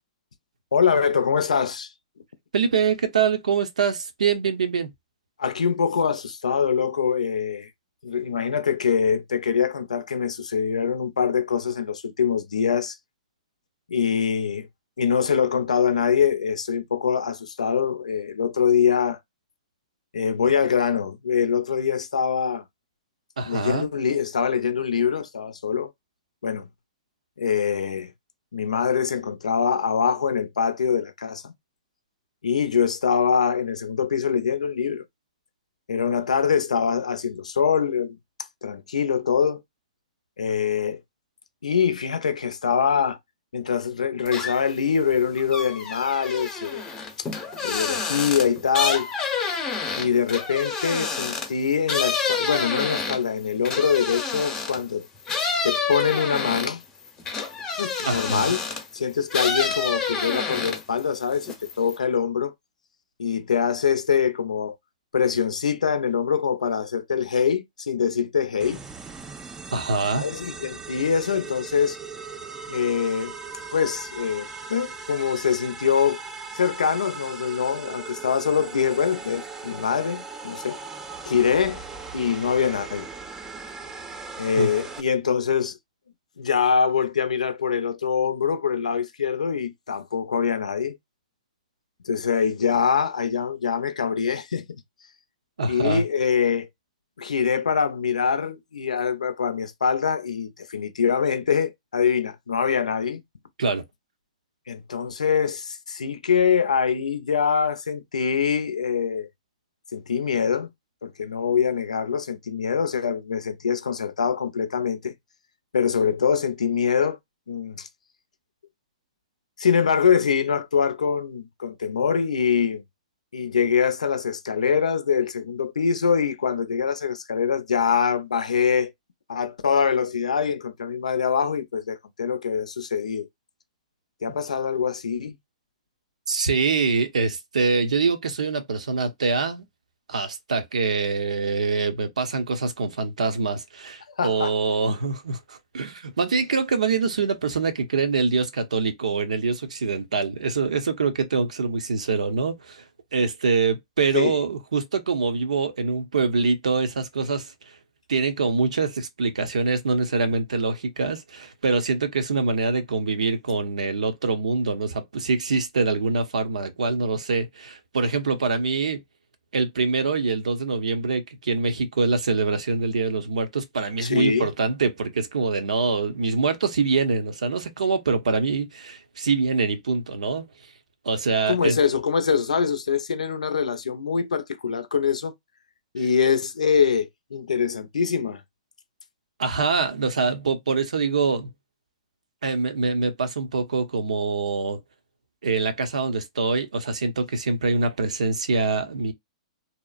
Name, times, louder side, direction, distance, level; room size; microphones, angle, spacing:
voice 1, 0.7-1.9 5.4-7.7 8.0-13.0 13.9-14.7 15.0-19.2 20.1-22.6 23.5-25.9 26.4-26.7 27.4-28.1 28.5-31.5 32.4-35.0 35.9-38.2 38.6-39.6 40.4-41.0 41.6-43.2 43.5-46.8 47.6-49.1 50.0-55.1 55.6-56.8 57.4-57.5 57.8-58.6 58.9-62.5 63.2-64.7 65.1-68.8 70.1-72.0 72.7-73.3 73.7-76.2 76.5-80.8 81.2-81.8 82.1-83.1 84.4-85.8 86.4-91.0 92.0-94.8 95.7-96.7 97.2-103.2 104.7-109.3 109.9-110.7 111.0-115.1 115.7-117.2 117.5-117.9 119.6-122.8 123.3-128.9 129.3-133.3 134.2-135.3 144.2-144.5 154.1-154.4 174.0-174.5 181.5-185.3 185.9-188.4, left 7 dB, 80° left, 0.5 m, -24 dB
voice 2, 2.5-4.9 23.4-23.9 58.1-58.5 69.7-70.3 84.6-84.7 95.6-96.0 103.6-103.8 136.3-139.7 140.1-152.8 153.1-157.5 158.1-169.0 169.5-180.4 181.0-181.8 189.4-191.5 192.4-194.8 195.4-199.1, right 4 dB, 80° right, 0.6 m, -24 dB
sound 1, 44.3-44.8 45.1-54.9 55.3-58.9 59.3-61.0 61.3-62.0, left 5 dB, 20° left, 0.7 m, -28 dB
sound 2, 68.6-85.0, right 4 dB, 10° right, 0.4 m, -39 dB
2.8 x 2.0 x 2.4 m
hypercardioid pair, 125°, 4 cm